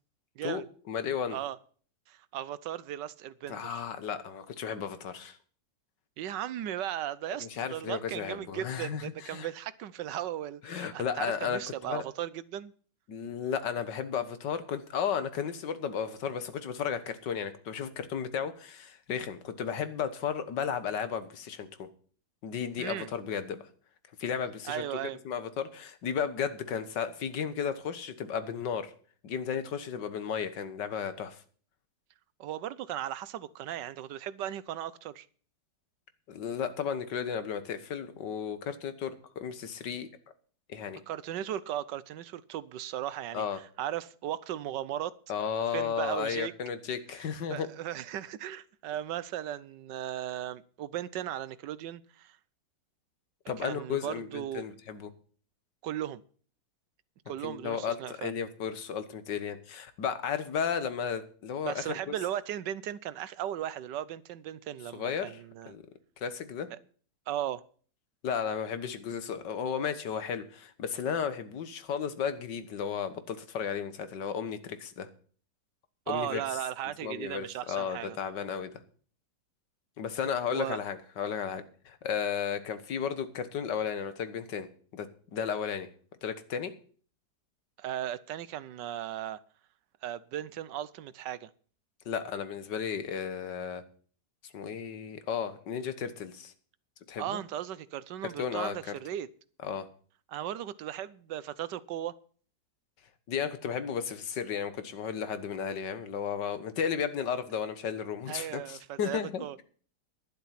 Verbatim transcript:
تو جامد. امال ايه واحد؟ اه، افاتار ذا لاست ايربندر. اه لا، ما كنتش بحب افاتار. يا عم بقى ده يا مش اسطى، ده عارف ليه ما الواد كنتش كان جامد بحبه. جدا، ده, ده كان بيتحكم في الهوا وال... انت عارف لا انا انا نفسي كنت ابقى بقى. افاتار جدا. لا انا بحب افاتار، كنت اه انا كان نفسي برضه ابقى افاتار، بس ما كنتش بتفرج على الكرتون يعني، كنت بشوف الكرتون بتاعه رخم. كنت بحب اتفرج بلعب العاب على بلاي ستيشن اتنين. دي دي امم. افاتار بجد بقى. كان في لعبه بلاي ستيشن ايوه اتنين كده ايوه. اسمها افاتار. دي بقى بجد كان سا... في جيم كده تخش تبقى بالنار، جيم تاني تخش تبقى بالميه، كان لعبه تحفه. هو برضو كان على حسب القناه، يعني انت كنت بتحب انهي قناه اكتر؟ لا طبعا نيكلوديان قبل ما تقفل، وكارتون نتورك ام سي ثري يعني. كارتون نتورك، اه كارتون نتورك توب الصراحه يعني. اه عارف وقت المغامرات، فين بقى اه ايوه فين وجيك. وجيك. ف... آه، مثلا آه، وبنتن على نيكلوديون. طب انه كان جزء من برضو بنتين بتحبه؟ كلهم، كلهم اكيد بدون لو الت استثناء فعلا. الين فورس والتيميت الين. بقى عارف بقى لما اللي هو بس اخر بحب اللي هو جزء تين بنتن، كان أخ... اول واحد اللي هو بنتن بنتن لما الصغير كان. الكلاسيك ده. اه. لا انا ما بحبش الجزء الص- هو ماشي هو حلو، بس اللي انا ما بحبوش خالص بقى الجديد اللي هو بطلت اتفرج عليه من ساعه، اللي هو اومني تريكس ده. اومني اه لا لا، فيرس الحاجات اسمه اومني الجديدة مش فيرس، احسن اه ده حاجة. تعبان قوي ده. بس انا هقول لك على و حاجه هقول لك على حاجه آه كان في برضو الكرتون الاولاني، انا قلت لك بنتين ده ده الاولاني، قلت لك التاني. آه التاني كان آه آه بنتن التيميت حاجة. لا انا بالنسبه لي آه اسمه ايه، اه نينجا تيرتلز. اه بتحبه؟ انت قصدك الكرتون اللي كرتون، بيحطوه اه عندك في كرتون. الريت. اه انا برضو كنت بحب فتاة القوة. دي انا كنت بحبه بس في السر يعني، ما كنتش بقول لحد من اهلي، فاهم اللي هو بقى- ما تقلب يا ابني القرف ده وانا مش شايل الريموت. ايوه فتيات القوة.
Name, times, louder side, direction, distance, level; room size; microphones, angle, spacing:
voice 1, 0.9-1.4 3.5-5.4 7.3-9.5 10.6-12.0 13.1-21.9 22.4-23.6 24.2-24.8 25.3-28.9 29.2-31.4 36.3-40.1 40.7-41.0 43.3-43.6 45.3-47.7 53.5-55.1 57.4-62.1 64.9-65.3 65.7-65.8 66.2-66.7 68.2-75.1 76.1-76.4 77.0-78.7 80.0-85.1 85.3-85.9 86.2-86.8 92.1-93.8 94.4-96.5 97.1-97.4 98.4-98.9 99.6-99.9 103.3-109.6, left 7 dB, 85° left, 1.9 m, -34 dB
voice 2, 2.1-3.8 6.2-12.7 22.8-23.1 24.7-25.2 32.4-35.3 41.1-45.1 45.7-46.5 47.5-52.4 53.6-54.6 55.8-56.2 57.3-58.3 61.6-65.7 66.7-66.8 67.3-67.6 76.1-78.2 80.5-80.8 87.8-89.4 90.0-91.5 97.2-99.3 100.3-102.1 108.3-109.6, right 11 dB, 85° right, 1.4 m, -37 dB
11.5 x 10.5 x 5.8 m
omnidirectional pair, 1.8 m